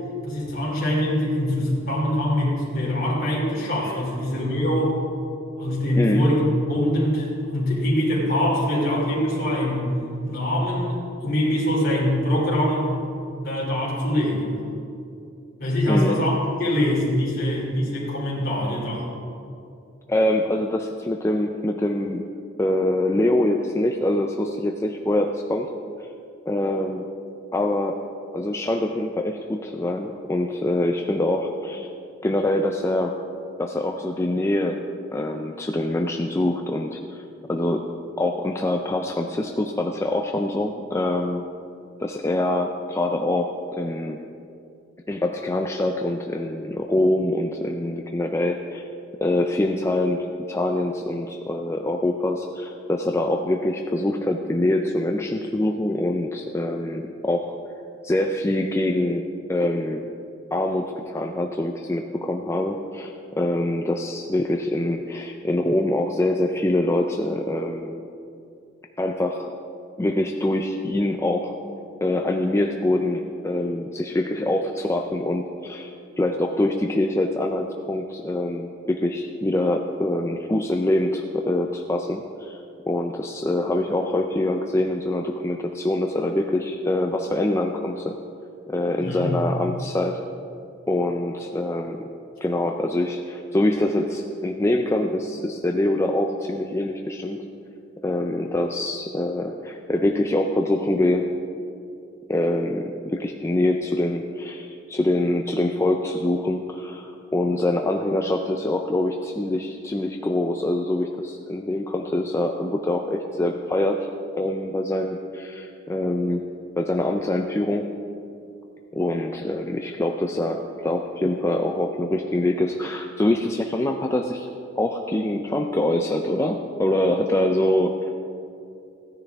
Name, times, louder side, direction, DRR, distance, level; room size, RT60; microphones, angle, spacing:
voice 1, 0.2-5.0 5.6-9.9 10.2-12.9 13.4-14.7 15.6-16.3 16.6-19.1 89.0-89.4, left 1 dB, 45° left, -5 dB, 2.9 m, -23 dB
voice 2, 15.9-16.2 20.1-22.2 22.6-25.7 26.5-27.1 27.5-28.0 28.3-31.9 32.2-33.1 33.6-34.8 35.1-37.2 37.5-37.8 38.2-41.5 42.0-44.2 45.1-48.9 49.2-57.5 58.0-60.0 60.5-67.9 69.0-69.5 70.0-71.5 72.0-88.2 88.7-90.2 90.9-92.1 92.4-97.4 98.0-101.3 102.3-114.1 114.4-116.4 116.8-117.9 118.9-124.5 124.8-127.9, left 1 dB, 15° left, 3 dB, 0.4 m, -24 dB
14.5 x 10.0 x 3.5 m, 2.6 s
head